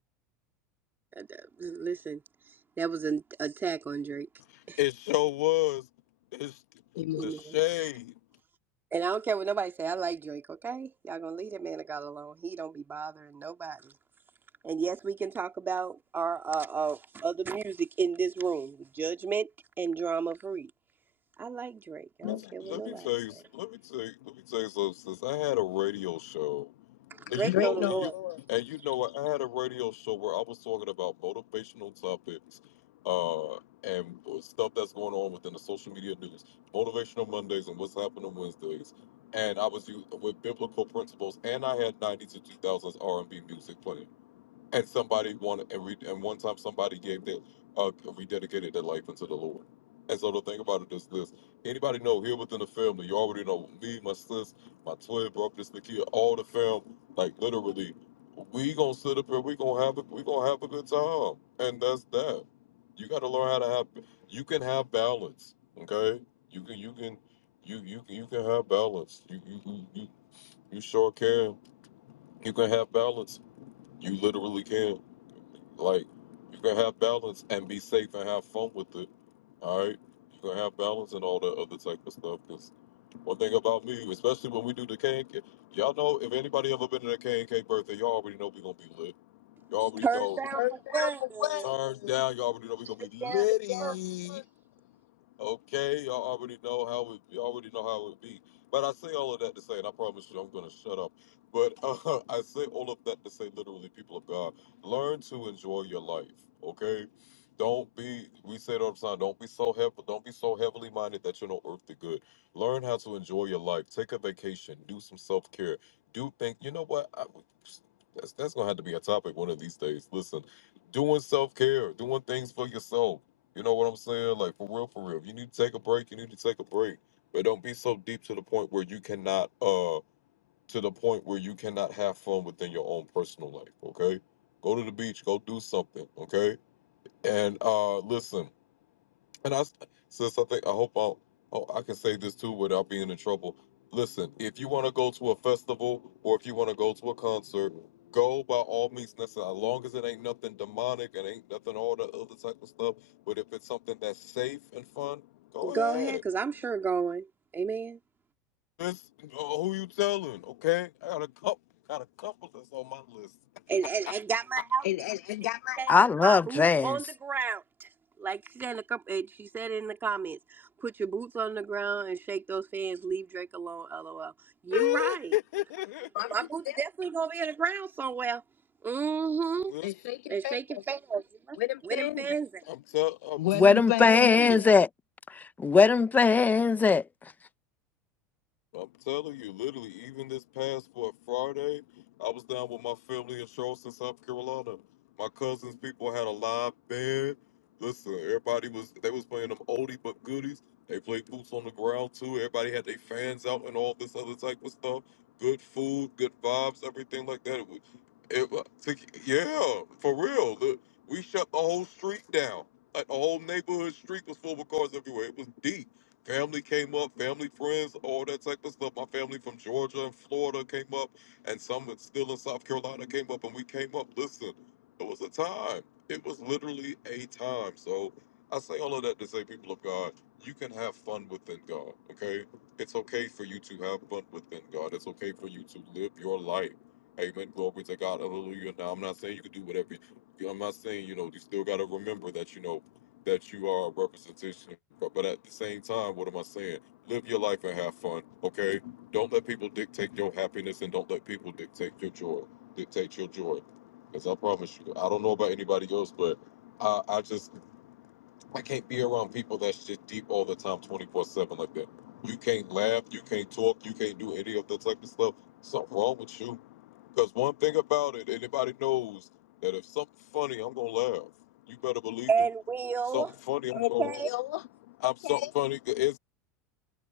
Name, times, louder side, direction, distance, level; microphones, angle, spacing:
voice 1, 1.1-4.3 4.7-4.8 7.2-7.9 8.9-13.9 14.6-19.5 19.8-20.7 21.4-23.1 27.1-28.1 90.0-91.7 93.0-93.4 93.8-94.0 155.6-157.3 157.5-158.0 163.7-164.9 165.8-165.9 166.2-167.9 168.2-175.3 176.3-178.4 178.8-179.7 180.3-182.6 272.3-273.3 274.0-274.3, right 5 dB, 25° right, 3.0 m, -32 dB
voice 2, 4.8-5.9 6.3-6.6 6.9-8.1 22.2-26.7 27.3-32.4 33.0-36.4 36.7-44.1 44.5-47.5 47.7-49.7 49.9-58.0 58.3-62.5 63.0-66.2 66.5-67.2 67.7-70.1 70.3-71.6 72.2-79.1 79.6-80.0 80.4-82.7 83.1-89.1 89.7-91.1 91.4-94.4 95.4-98.4 98.7-101.1 101.5-104.5 104.8-106.3 106.6-107.1 107.6-112.2 112.5-115.8 116.1-117.3 117.6-117.8 118.2-120.7 120.9-123.2 123.6-127.0 127.3-130.0 130.7-134.2 134.6-136.6 137.2-138.5 139.4-139.7 140.1-141.2 141.5-143.5 143.9-153.0 153.3-155.2 155.5-156.2 158.8-161.6 161.9-163.3 164.8-166.0 174.7-176.3 176.7-176.8 179.7-180.8 181.6-182.2 182.7-184.7 188.7-191.8 192.2-194.8 195.2-197.4 197.8-200.6 200.9-205.0 205.4-207.8 208.3-210.8 211.1-212.6 212.9-215.8 216.3-224.5 225.0-225.8 226.1-228.1 228.5-230.1 230.4-232.5 232.8-236.8 237.2-239.9 240.4-242.8 243.3-244.8 245.0-246.8 247.1-269.3 269.6-270.1 270.3-271.3 271.7-272.3 273.1-274.6 275.0-276.2, left 18 dB, 70° left, 0.9 m, -32 dB
voice 3, 165.9-166.9 183.6-184.9 185.4-187.0, left 5 dB, 20° left, 0.6 m, -21 dB
hypercardioid pair, 85°, 9 cm